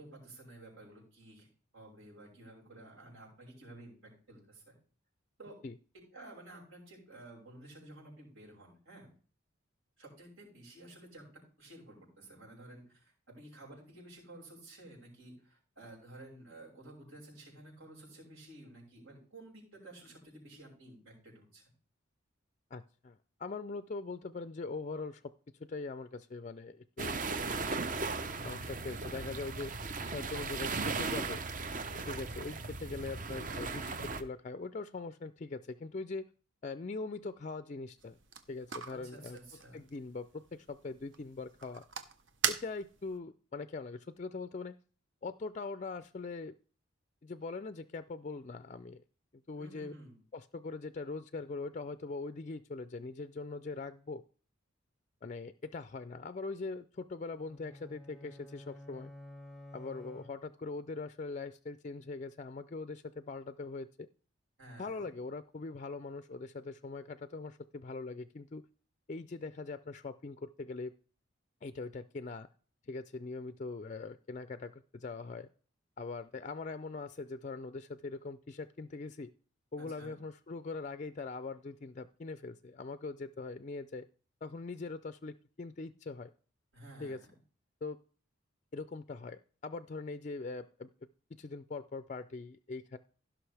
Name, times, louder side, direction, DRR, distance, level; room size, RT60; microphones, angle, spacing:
voice 1, 0.0-1.5 1.7-4.0 4.3-4.7 5.4-5.6 6.1-9.1 10.0-11.3 11.6-21.7 38.9-39.8 49.5-50.2 64.6-65.1 79.8-80.2 86.7-87.3, right 1 dB, 80° right, -2 dB, 6.0 m, -52 dB
voice 2, 22.7-27.2 28.4-29.7 30.1-31.4 32.1-36.3 36.6-38.2 38.5-39.4 39.7-41.8 42.5-44.8 45.2-46.6 47.2-49.0 49.5-49.9 50.3-54.2 55.2-59.1 59.7-64.1 64.8-68.6 69.1-71.0 71.6-72.5 72.9-75.5 76.0-79.3 79.7-84.1 84.4-86.3 87.0-87.2 87.8-88.0 88.7-90.9 91.3-93.0, left 3 dB, 35° left, 13 dB, 0.4 m, -42 dB
sound 1, 27.0-34.2, right 3 dB, 40° right, 0.7 m, -37 dB
sound 2, 38.0-43.2, right 7 dB, 60° right, 1.0 m, -41 dB
sound 3, 57.3-60.9, left 1 dB, ahead, 0.7 m, -52 dB
16.0 x 6.0 x 3.4 m, 0.41 s
head